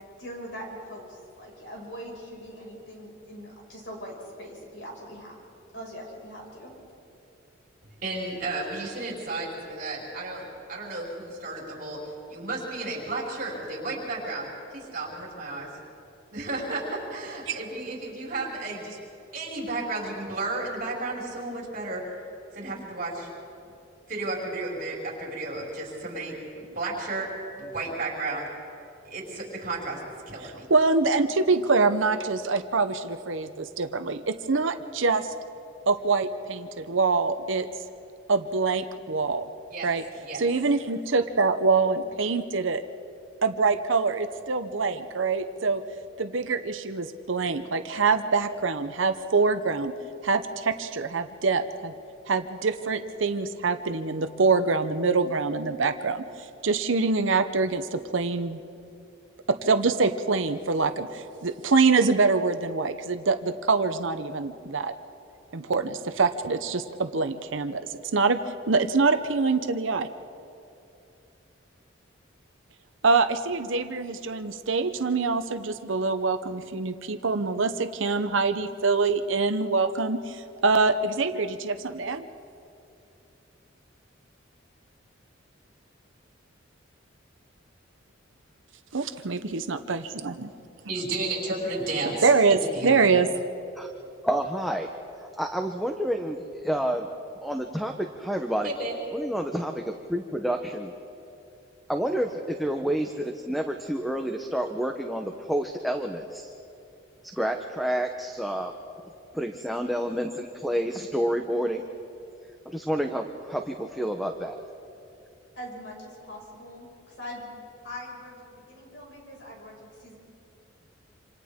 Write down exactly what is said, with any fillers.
dealing with that close. Like, avoid shooting anything in just a white space if you absolutely have, unless you absolutely have to. And uh, when you sit inside through that, I don't, I don't know who started the whole, you must be in a black shirt with a white background. Please stop, it hurts my eyes. if, you, if, if you have a, just any background that you can blur in the background, is so much better than having to watch video after video, video after video of just somebody, black shirt, white background. It's the contrast is killing me. Well, and, and to be clear, I'm not just, I probably should have phrased this differently. It's not just a white painted wall, it's a blank wall, yes, right? Yes. So even if you took that wall and painted it a bright color, it's still blank, right? So the bigger issue is blank, like have background, have foreground, have texture, have depth, have, have different things happening in the foreground, the middle ground, and the background. Just shooting an actor against a plain, I'll just say plain for lack of, plain is a better word than white, because the color's not even that important. It's the fact that it's just a blank canvas. It's not a, it's not appealing to the eye. Uh, I see Xavier has joined the stage. Let me also just below welcome a few new people. Melissa, Kim, Heidi, Philly, N, welcome. Uh, Xavier, did you have something to add? Oh, maybe he's not by his mic. He's doing interpretive dance. There he is. There he is. Uh, hi. I, I was wondering uh, on the topic. Hi, everybody. Hey, wondering on the topic of pre-production. I wonder if, if there are ways that it's never too early to start working on the post elements, scratch tracks, uh, putting sound elements in place, storyboarding. I'm just wondering how, how people feel about that. As much as possible, because I've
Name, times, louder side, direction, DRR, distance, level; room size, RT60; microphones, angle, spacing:
voice 1, 0.2-5.3 5.7-6.7 115.5-117.5 117.8-120.2, equal, 65° left, -2 dB, 5.9 m, -42 dB
voice 2, 8.0-15.8 16.3-19.0 19.3-22.1 22.5-23.3 24.1-26.3 26.7-28.5 29.0-30.7 39.7-40.5 90.8-93.2 98.6-99.0, right 2 dB, 45° right, -2 dB, 5.7 m, -33 dB
voice 3, 30.7-35.3 35.9-37.7 38.3-39.4 39.8-40.0 40.4-42.8 43.4-45.8 46.2-49.9 50.2-51.9 52.3-58.6 59.5-64.9 65.5-68.4 68.7-70.1 73.0-82.3 88.9-90.5 92.2-93.3, right 4 dB, 75° right, 9 dB, 0.8 m, -25 dB
voice 4, 94.2-94.9 95.2-97.1 97.4-97.9 98.2-98.7 99.1-99.8 100.1-100.9 101.9-106.5 107.4-108.7 109.3-111.8 112.7-114.6, equal, ahead, 2 dB, 0.8 m, -29 dB
27.0 x 27.0 x 3.7 m, 2.7 s
head